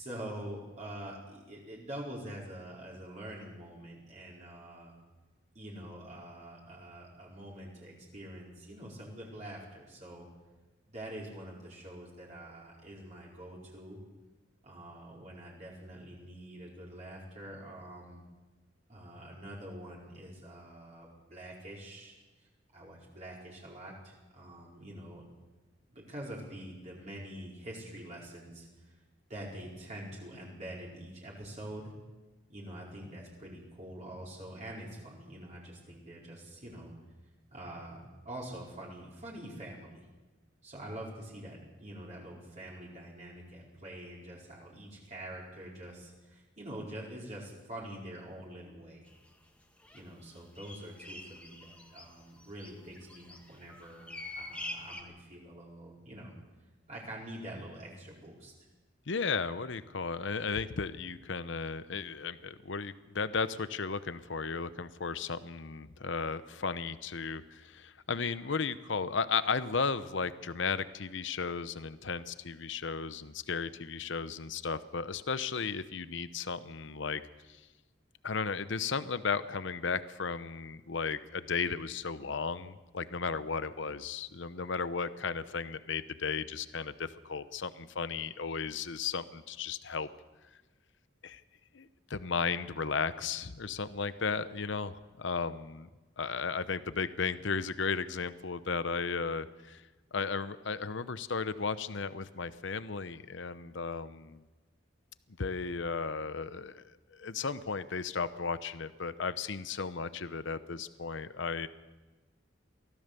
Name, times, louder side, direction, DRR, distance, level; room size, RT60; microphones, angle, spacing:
voice 1, 0.0-4.9 5.5-10.3 10.9-14.0 14.6-18.2 18.9-22.2 22.7-25.2 25.9-29.0 29.3-31.9 32.5-36.9 37.5-40.1 40.6-49.1 49.9-56.3 56.9-58.5, right 1 dB, 40° right, -4 dB, 4.8 m, -45 dB
sound 1, 49.1-49.2 49.8-50.0 50.4-55.0, left 2 dB, 5° left, 2.0 m, -45 dB
voice 2, 59.1-77.2 78.2-90.1 91.2-91.4 91.7-95.9 96.2-99.8 100.1-104.4 105.4-106.8 107.1-111.7, left 5 dB, 70° left, 13 dB, 0.8 m, -35 dB
24.0 x 16.0 x 6.9 m, 1.2 s
head